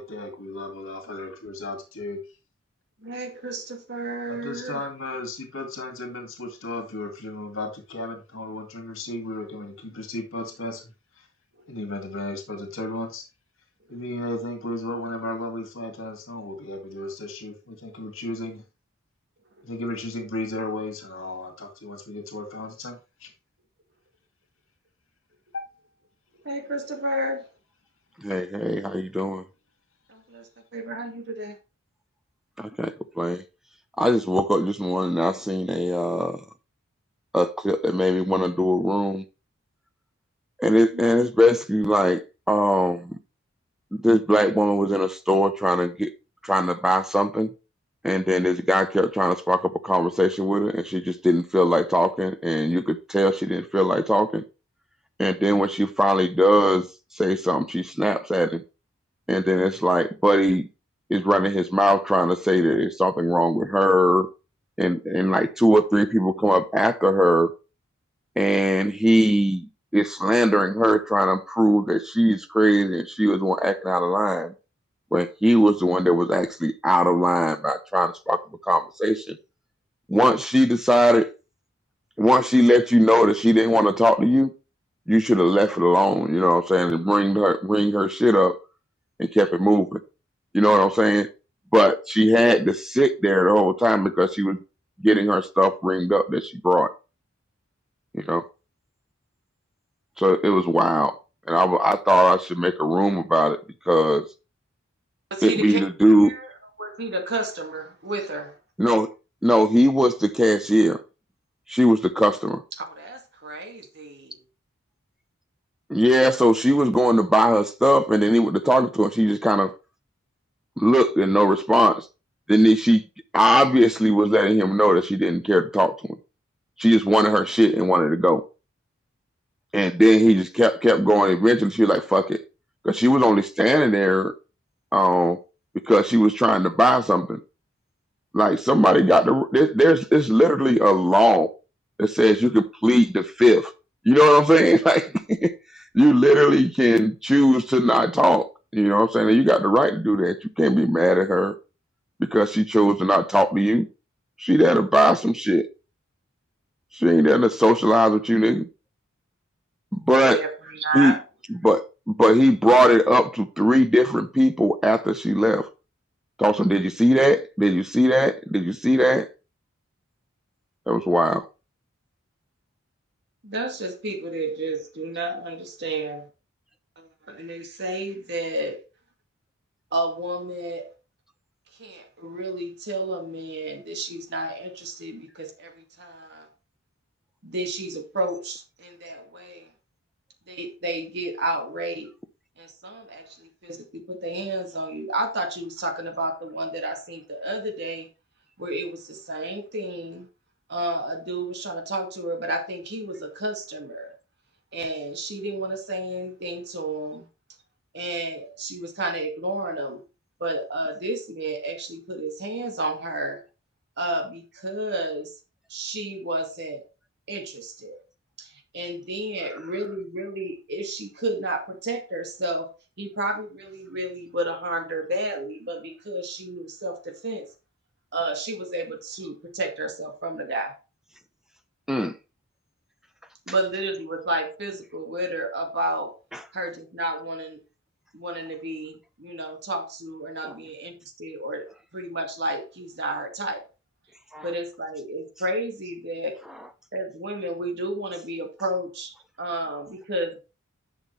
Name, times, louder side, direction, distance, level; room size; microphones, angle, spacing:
voice 1, 0.0-2.2 4.2-10.9 11.7-13.2 13.9-18.6 19.6-23.3, left 2 dB, 75° left, 2.3 m, -34 dB
voice 2, 3.0-4.8 26.4-27.5 30.1-31.6 40.9-41.1 105.3-105.8 106.2-106.5 106.8-108.6 112.7-114.4 160.3-161.2 173.4-176.3 177.0-178.8 179.9-180.9 181.8-186.5 187.4-189.7 190.5-192.1 192.6-198.1 198.6-200.3 200.7-204.1 204.7-207.3 207.9-210.0 210.4-213.4 214.0-215.3 215.7-216.9 217.3-218.0 218.4-227.5 228.1-230.8 233.5-236.2 236.5-237.6 238.1-243.6 244.4-246.4 246.9-250.4, right 1 dB, 55° right, 2.3 m, -31 dB
voice 3, 28.2-29.4 32.6-33.4 34.0-36.4 37.3-39.2 40.6-43.2 43.9-46.1 46.4-47.5 48.0-54.4 55.2-56.9 57.2-58.6 59.3-60.7 61.1-64.3 64.8-67.5 68.4-74.5 75.1-78.4 78.7-79.4 80.1-81.3 82.2-84.5 85.1-88.6 89.2-90.0 90.5-91.3 91.7-94.6 95.0-96.9 98.1-98.4 100.2-101.1 101.5-103.6 103.9-104.2 105.4-106.3 108.8-109.1 109.4-111.0 111.7-112.6 115.9-119.7 120.8-122.0 122.5-123.0 123.3-126.2 126.8-128.4 129.7-132.4 132.8-134.3 134.9-135.4 135.9-137.4 138.3-141.5 142.0-143.7 144.0-145.5 145.9-151.5 152.2-153.9 154.4-155.7 157.0-158.7 159.9-160.4 160.9-161.1 161.6-165.7 166.4-169.3 170.9-171.4 231.9-232.1 240.4-240.5 244.3-244.4, equal, ahead, 0.9 m, -19 dB
11.0 x 6.3 x 3.3 m
head